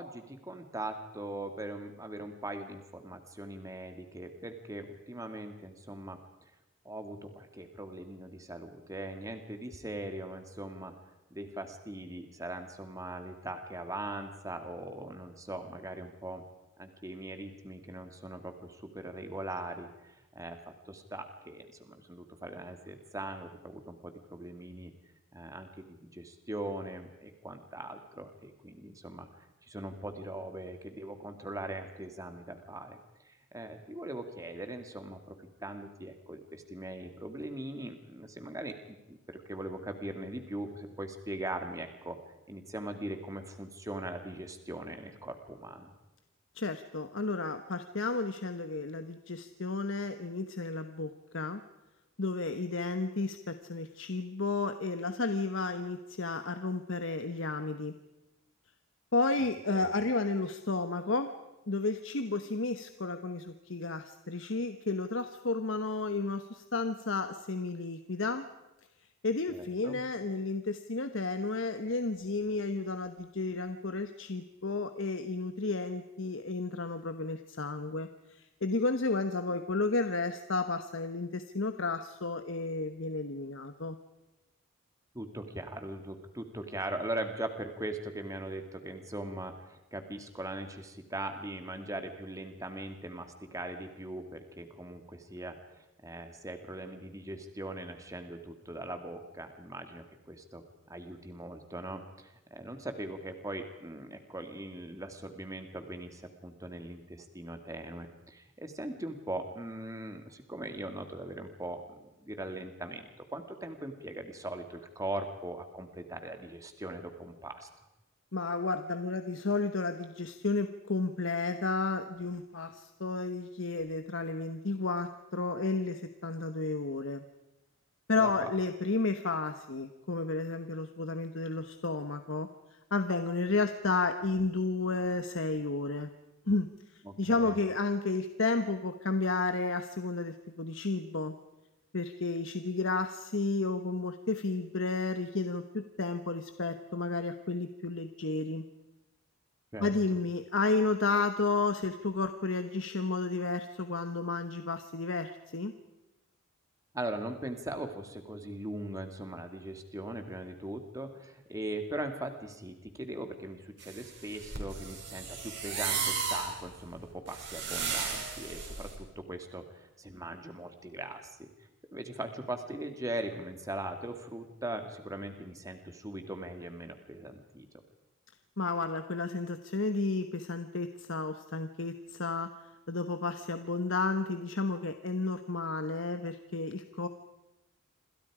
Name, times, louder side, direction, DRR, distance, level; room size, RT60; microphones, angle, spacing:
voice 1, 0.0-6.5 6.8-10.9 11.3-16.4 16.8-24.9 25.3-29.3 29.6-33.0 33.2-35.4 35.6-42.2 42.5-45.9 59.7-59.9 69.5-70.0 85.1-100.6 100.9-117.7 128.1-128.5 137.0-137.6 149.7-149.9 156.9-171.5 171.9-177.7, right 1 dB, 15° right, 6 dB, 2.3 m, -40 dB
voice 2, 46.5-51.6 52.2-57.9 59.1-61.3 61.7-68.4 69.2-84.0 118.3-127.2 128.1-132.5 132.9-136.1 136.5-136.7 137.2-141.3 141.9-148.6 149.8-155.7 178.6-182.5 182.9-187.1, left 3 dB, 70° left, 9 dB, 1.1 m, -32 dB
sound 1, 163.8-168.9, right 6 dB, 55° right, 6.0 m, -35 dB
27.5 x 27.0 x 5.0 m, 1.0 s
head